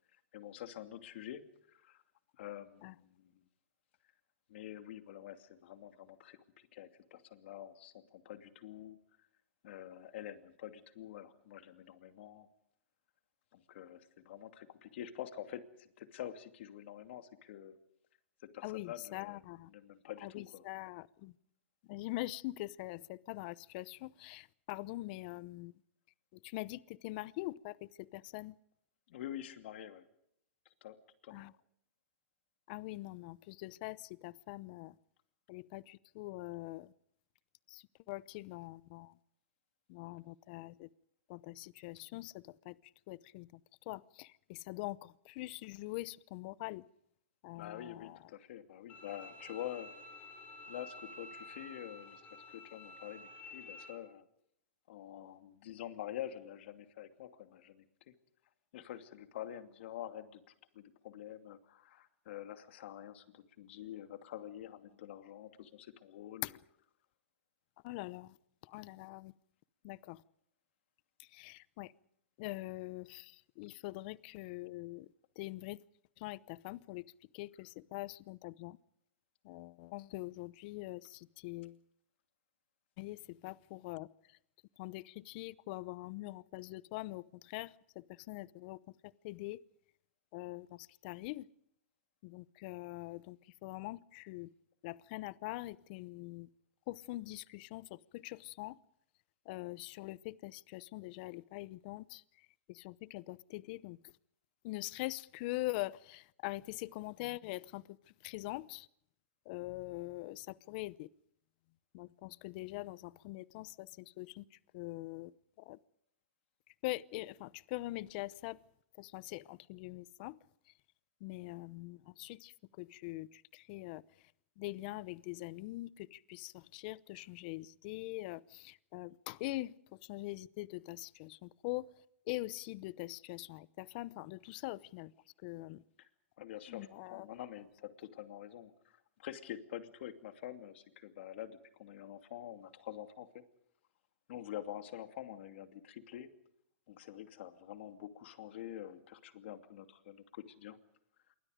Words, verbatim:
Mais bon, ça, c'est un autre sujet. Euh, Ah, mais oui, voilà, ouais, c'est vraiment, vraiment très compliqué avec cette personne-là. On s'entend pas du tout. Euh, elle, elle m'aime pas du tout, alors que moi, je l'aime énormément. Donc, euh, c'est vraiment très compliqué. Je pense qu'en fait, c'est peut-être ça aussi qui joue énormément, c'est que cette ah oui, personne-là ça, ne, ne m'aime pas du ah tout, oui, quoi. ça. J'imagine que ça ça aide pas dans la situation. Pardon, mais euh, tu m'as dit que tu étais mariée ou pas avec cette personne? Oui, oui, je suis marié, ouais. Tout à- totalement. Ah, ah oui, non, mais en plus de ça, si ta femme, euh, elle n'est pas du tout euh, supportive dans, dans, dans, dans ta, dans ta situation, ça doit pas du tout être évident pour toi. Et ça doit encore plus jouer sur ton moral. Euh, Bah oui, oui, tout à fait. Bah oui, bah tu vois, là, ce que toi tu fais, euh, ne serait-ce que tu vas me parler d'écouter, bah ça, euh, en dix ans de mariage, elle l'a jamais fait avec moi, quoi, elle m'a jamais écouté. Une fois, j'essaie de lui parler, elle me dit, oh, arrête de toujours trouver des problèmes, euh, là, ça sert à rien ce dont tu me dis, va travailler, ramène de l'argent, de toute façon, c'est ton rôle. oh là là, oh là là, oui, d'accord. Ouais. Euh, il faudrait que tu aies une vraie discussion avec ta femme pour lui expliquer que c'est pas ce dont tu as besoin. Euh, je pense qu'aujourd'hui, euh, si tu es marié, c'est pas pour euh, te prendre des critiques ou avoir un mur en face de toi, mais au contraire, cette personne, elle devrait au contraire t'aider euh, dans ce qui t'arrive. Donc, euh, donc, il faut vraiment que tu la prennes à part et que tu aies une profonde discussion sur ce que tu ressens, euh, sur le fait que ta situation, déjà, elle n'est pas évidente et sur le fait qu'elles doivent t'aider. Donc, ne serait-ce que euh, arrêter ses commentaires et être un peu plus présente, euh, ça pourrait aider. Moi, je pense que déjà, dans un premier temps, ça, c'est une solution que tu peux, bah, tu peux, et- enfin, tu peux remédier à ça de façon assez, entre guillemets, simple. Mais euh, ensuite, il faut que tu, tu te crées euh, des liens avec des amis, que tu puisses sortir, te changer les idées, euh, euh, et pour te changer les idées de ta situation pro, et aussi de ta situation avec ta femme, enfin de tout ça au final, parce que euh, Ouais, bien sûr, je comprends. Non, non, mais tu as totalement raison. Après, ce qui est pas du tout avec ma femme, c'est que bah, là, depuis qu'on a eu un enfant, on a trois enfants en fait. Nous, on voulait avoir un seul enfant, mais on a eu un des triplés. Donc c'est vrai que ça a vraiment beaucoup changé, euh, perturbé un peu notre, notre quotidien.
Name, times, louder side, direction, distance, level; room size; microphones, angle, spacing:
voice 1, 0.1-2.0 2.4-3.3 4.5-6.4 6.7-9.0 9.6-12.5 13.5-17.8 18.4-19.4 19.7-20.6 29.1-30.1 30.8-31.0 31.2-31.5 47.6-49.9 50.7-54.2 54.9-58.1 58.7-60.4 60.7-66.5 136.4-143.4 144.3-146.3 146.9-150.8, left 11 dB, 60° left, 2.6 m, -47 dB
voice 2, 18.6-19.7 20.2-21.3 21.9-25.7 26.3-28.6 31.3-31.5 32.7-35.0 35.5-36.9 37.7-39.2 39.9-40.9 41.3-43.6 43.9-46.8 47.4-48.2 66.4-66.5 67.8-68.4 68.6-69.3 69.8-70.2 71.2-71.9 72.4-75.8 76.2-78.8 79.4-81.8 83.0-84.4 84.8-89.6 90.3-91.5 92.2-94.5 94.8-96.5 96.9-98.8 99.4-104.0 104.6-108.9 109.4-111.1 111.9-115.8 116.8-118.6 119.0-120.4 120.7-120.8 121.2-131.9 132.3-135.1 135.4-135.8 136.7-137.3, left 19 dB, 45° left, 0.8 m, -43 dB
Bowed string instrument, 48.9-53.9, left 2 dB, 25° left, 6.1 m, -51 dB
27.5 x 23.0 x 5.1 m
hypercardioid pair, 140°, 7 cm